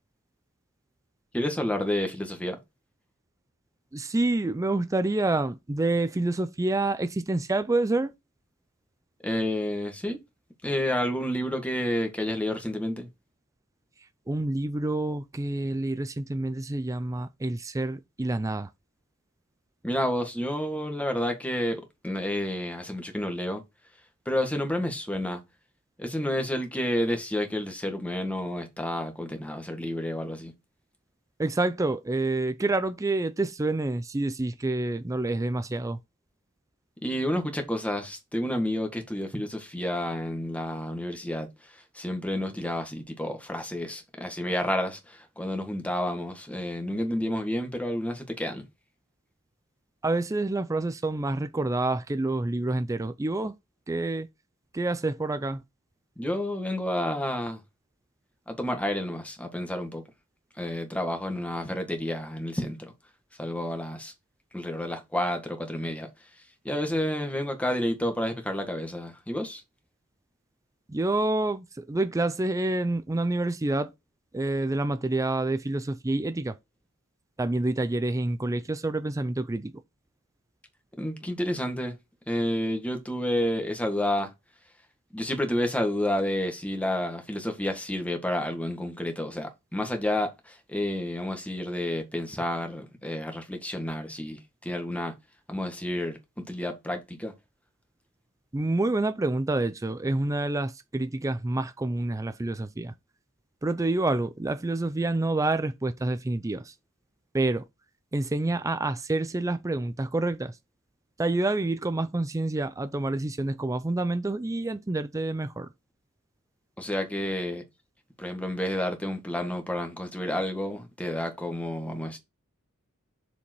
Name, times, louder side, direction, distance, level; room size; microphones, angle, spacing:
voice 1, 1.3-2.6 9.2-10.2 10.6-13.1 19.8-23.6 24.3-25.4 26.0-30.5 37.0-48.6 56.2-57.6 58.5-60.0 60.6-62.9 63.4-64.1 64.5-66.1 66.7-69.6 81.0-82.0 82.3-84.3 85.1-95.1 95.5-97.3 116.8-117.6 118.2-122.2, left 1 dB, 5° left, 1.7 m, -30 dB
voice 2, 3.9-8.1 14.3-18.7 31.4-36.0 50.0-53.5 53.9-54.3 54.7-55.6 70.9-73.9 74.3-76.6 77.4-79.7 98.5-102.9 103.6-106.7 107.3-107.7 108.1-110.6 111.2-115.7, right 2 dB, 15° right, 0.4 m, -28 dB
6.9 x 5.1 x 4.6 m
head